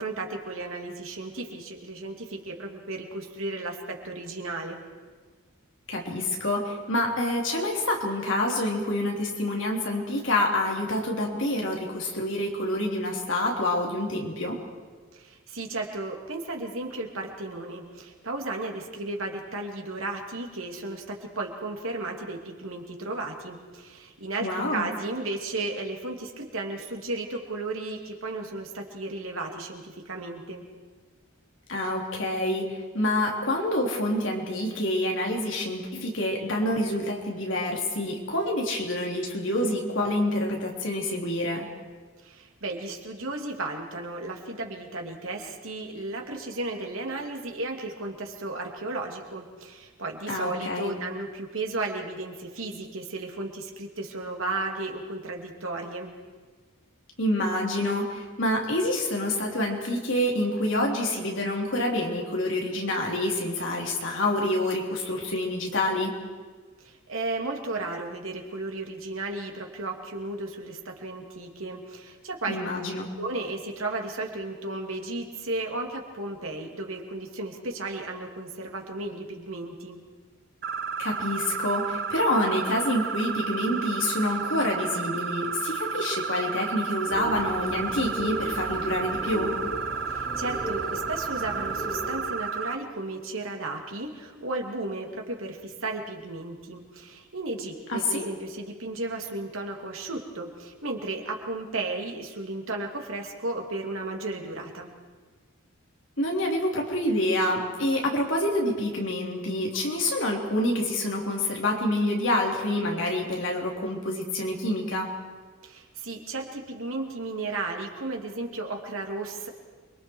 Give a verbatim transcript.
affrontate con le analisi scientifiche, scientifiche proprio per ricostruire l'aspetto originale. Capisco, ma eh, c'è mai stato un caso in cui una testimonianza antica ha aiutato davvero a ricostruire i colori di una statua o di un tempio? Sì, certo, pensa ad esempio al Partenone. Pausania descriveva dettagli dorati che sono stati poi confermati dai pigmenti trovati. In altri Wow! casi, invece, le fonti scritte hanno suggerito colori che poi non sono stati rilevati scientificamente. Ah, ok, ma quando fonti antiche e analisi scientifiche danno risultati diversi, come decidono gli studiosi quale interpretazione seguire? Beh, gli studiosi valutano l'affidabilità dei testi, la precisione delle analisi e anche il contesto archeologico. Poi di Ah, ok. solito danno più peso alle evidenze fisiche se le fonti scritte sono vaghe o contraddittorie. Immagino, ma esistono statue antiche in cui oggi si vedono ancora bene i colori originali senza restauri o ricostruzioni digitali? È molto raro vedere colori originali proprio a occhio nudo sulle statue antiche. C'è qualche Immagino. eccezione e si trova di solito in tombe egizie o anche a Pompei, dove condizioni speciali hanno conservato meglio i pigmenti. Capisco, però nei casi in cui i pigmenti sono ancora visibili, si capisce quali tecniche usavano gli antichi per farli durare di più? Certo, spesso usavano sostanze naturali come cera d'api o albume proprio per fissare i pigmenti. In Ah Egitto, per sì? esempio, si dipingeva su intonaco asciutto, mentre a Pompei sull'intonaco fresco per una maggiore durata. Non ne avevo proprio idea. E a proposito di pigmenti, ce ne sono alcuni che si sono conservati meglio di altri, magari per la loro composizione chimica? Sì, certi pigmenti minerali, come ad esempio ocra rossa,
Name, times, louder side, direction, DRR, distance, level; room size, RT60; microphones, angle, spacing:
voice 1, 0.0-4.8 15.1-30.6 42.2-56.1 66.8-72.6 73.2-80.0 90.1-104.9 115.6-119.5, right 2 dB, 85° right, 1 dB, 2.9 m, -34 dB
voice 2, 5.9-14.6 24.4-24.9 31.7-41.7 50.3-50.9 57.2-66.2 72.5-73.1 81.0-89.6 97.9-98.3 106.2-115.1, left 1 dB, 65° left, 0 dB, 3.7 m, -27 dB
sound 1, 80.6-92.7, right 5 dB, 55° right, 0.9 m, -32 dB
sound 2, 87.1-92.2, equal, 5° left, 6.3 m, -36 dB
28.0 x 23.0 x 4.7 m, 1.4 s
head